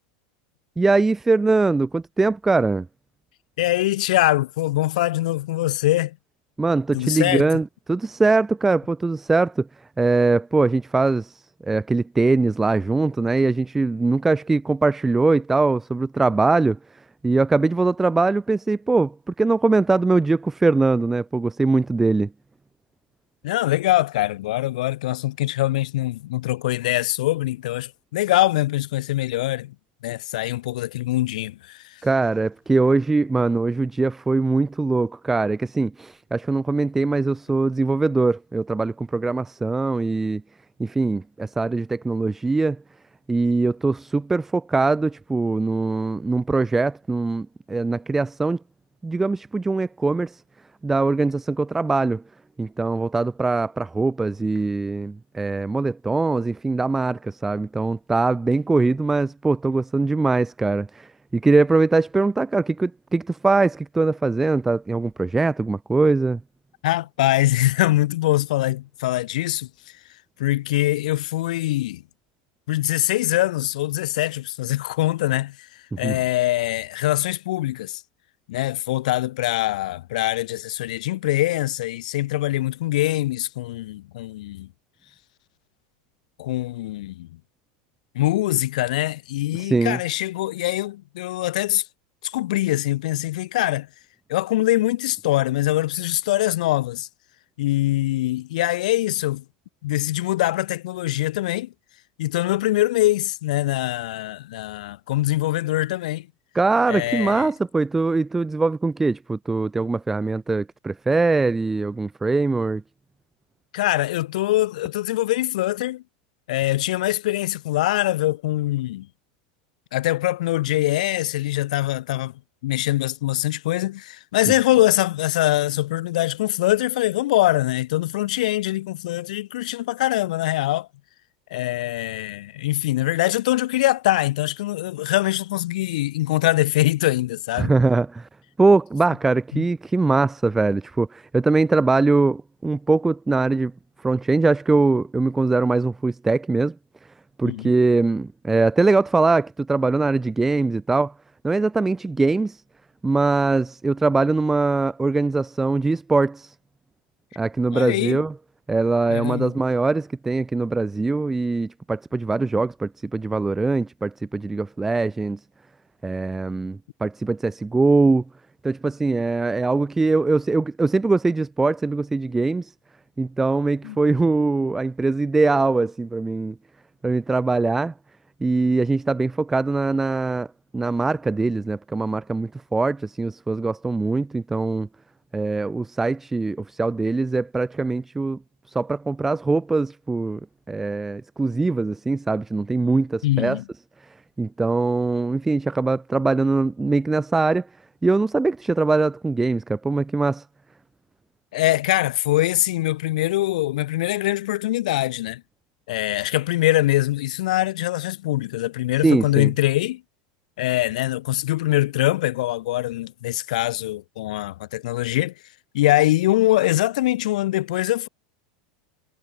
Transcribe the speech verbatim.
E aí, Fernando, quanto tempo, cara? E aí, Thiago, pô, bom falar de novo com você. Mano, tô Tudo te certo? ligando. Tudo certo, cara, pô, tudo certo. É, pô, a gente faz é, aquele tênis lá junto, né? E a gente nunca acho que compartilhou e tal sobre o trabalho. E eu acabei de voltar ao trabalho e pensei, pô, por que não comentar do meu dia com o Fernando, né? Pô, gostei muito dele. Não, legal, cara. Agora, agora que é um assunto que a gente realmente não, não trocou ideia sobre, então acho legal mesmo pra gente conhecer melhor, né? Sair um pouco daquele mundinho. Cara, é porque hoje, mano, hoje o dia foi muito louco, cara. É que assim, acho que eu não comentei, mas eu sou desenvolvedor. Eu trabalho com programação e, enfim, essa área de tecnologia. E eu tô super focado, tipo, no, num projeto, num- é, na criação, digamos, tipo, de um e-commerce da organização que eu trabalho. Então, voltado para para roupas e é, moletons, enfim, da marca, sabe? Então tá bem corrido, mas, pô, tô gostando demais, cara. E queria aproveitar e te perguntar, cara, o que que, o que que tu faz? O que que tu anda fazendo? Tá em algum projeto, alguma coisa? Rapaz, é muito bom você falar, falar disso, porque eu fui por dezesseis anos, ou dezessete, eu preciso fazer conta, né? É, relações públicas, né? Voltado para para a área de assessoria de imprensa e sempre trabalhei muito com games, com, com, com música, né? E, Sim. cara, chegou. E aí eu, eu até des- descobri, assim, eu pensei, falei, cara, eu acumulei muita história, mas agora eu preciso de histórias novas. E, e aí é isso, eu decidi mudar para tecnologia também. E tô no meu primeiro mês, né, na, na, como desenvolvedor também. Cara, que É, massa, pô. E tu, e tu desenvolve com o quê? Tipo, tu tem alguma ferramenta que tu prefere? Algum framework? cara, eu tô, eu tô desenvolvendo em Flutter. É, eu tinha mais experiência com Laravel, com até o próprio Node.js, ele já estava tava tava mexendo bast- bastante coisa. Mas aí rolou essa, essa, essa oportunidade com o Flutter e falei, vambora, né? Então no front-end ali com o Flutter e curtindo pra caramba, na real. É, enfim, na verdade eu tô onde eu queria estar, então acho que eu, não- eu realmente não consegui encontrar defeito ainda, sabe? Pô, bah, cara, que, que massa, velho. Tipo, eu também trabalho um pouco na área de front-end. Acho que eu, eu me considero mais um full stack mesmo. Uhum. Porque é até legal tu falar que tu trabalhou na área de games e tal. Não é exatamente games, mas eu trabalho numa organização de esportes aqui no Olha aí, Brasil. Ela é uma legal. das maiores que tem aqui no Brasil e, tipo, participa de vários jogos, participa de Valorant, participa de League of Legends, eh, participa de C S G O. Então, tipo assim, é, é algo que eu, eu, se- eu, eu sempre gostei de esportes, sempre gostei de games. Então, meio que foi o, a empresa ideal, assim, para mim, para mim trabalhar. E a gente tá bem focado na, na, na marca deles, né? Porque é uma marca muito forte, assim, os fãs gostam muito. Então, é, o site oficial deles é praticamente o, só para comprar as roupas, tipo, é, exclusivas, assim, sabe? Tipo, não tem muitas Uhum. peças. Então, enfim, a gente acaba trabalhando meio que nessa área. E eu não sabia que tu tinha trabalhado com games, cara. Pô, mas que massa. É, cara, foi assim, meu primeiro, minha primeira grande oportunidade, né? É, acho que a primeira mesmo, isso na área de relações públicas. A primeira foi Sim, quando eu sim. entrei. É, né? Eu consegui o primeiro trampo, é igual agora, nesse caso, com a, com a tecnologia. E aí, um, exatamente um ano depois, eu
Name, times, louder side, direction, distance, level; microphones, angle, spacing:
voice 1, 0.8-2.9 6.6-9.7 10.0-22.3 32.0-40.4 40.8-42.8 43.3-48.6 49.0-50.4 50.8-52.2 52.6-66.4 75.9-76.2 89.5-90.0 106.5-112.8 137.6-138.3 138.6-143.7 144.0-146.8 147.4-151.1 151.4-152.6 153.0-156.5 157.4-158.3 158.7-165.4 166.0-168.2 168.6-172.7 173.2-176.6 177.0-177.9 178.4-180.5 180.7-184.9 185.3-188.4 188.7-190.4 190.7-193.6 194.4-197.7 198.0-200.4 209.0-209.5, right 3 dB, 5° right, 0.6 m, -22 dB
voice 2, 3.6-6.2 6.9-7.5 23.4-29.7 30.0-32.0 66.8-69.7 70.4-72.0 72.7-75.7 76.0-78.0 78.5-84.7 86.4-87.3 88.1-91.8 92.2-93.9 94.3-97.1 97.6-99.4 99.8-101.7 102.2-106.3 106.9-107.5 113.7-116.0 116.5-119.1 119.9-122.3 122.6-130.9 131.5-137.7 139.5-139.6 147.4-147.7 157.7-158.2 159.1-159.5 173.8-174.0 193.2-193.6 201.5-205.4 205.9-210.0 210.6-215.3 215.7-218.1, left 16 dB, 75° left, 3.2 m, -23 dB
supercardioid pair, 170°, 4 cm